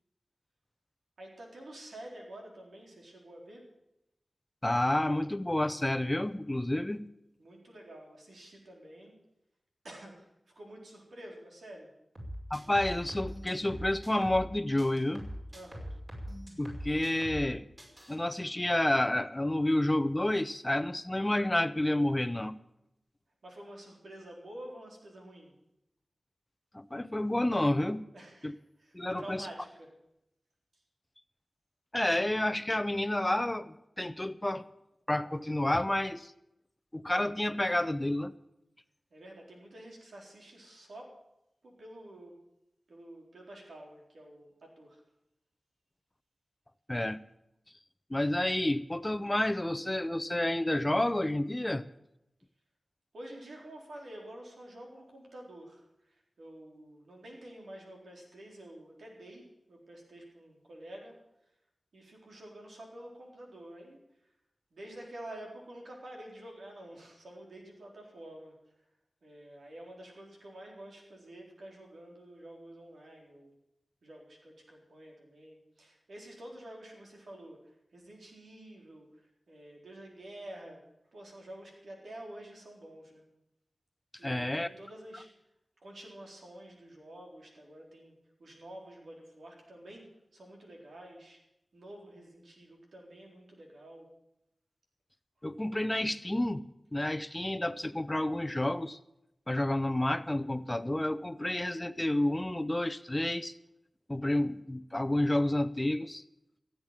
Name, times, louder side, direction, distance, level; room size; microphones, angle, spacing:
voice 1, 1.2-3.6 7.4-9.1 9.8-11.9 15.5-15.9 23.4-25.6 28.1-29.9 39.1-41.1 41.6-42.4 42.9-45.0 53.1-61.2 61.9-64.0 64.7-68.6 69.2-73.5 74.0-80.8 81.1-83.2 84.2-85.3 85.8-91.4 91.7-94.1 95.4-95.5, right 1 dB, 90° right, 4.0 m, -49 dB
voice 2, 4.6-7.1 12.5-15.3 16.6-17.7 18.1-22.6 26.7-28.1 28.4-28.5 28.9-29.5 31.9-34.6 35.1-36.3 36.9-38.3 46.9-47.2 48.1-51.8 84.2-84.7 95.4-96.7 96.9-99.0 99.5-103.5 104.1-106.2, left 1 dB, 20° left, 0.7 m, -30 dB
sound 1, 12.2-14.5 14.8-17.5 17.8-18.2, equal, 30° right, 5.7 m, -42 dB
16.0 x 8.0 x 8.8 m
cardioid pair, 50°, 0 cm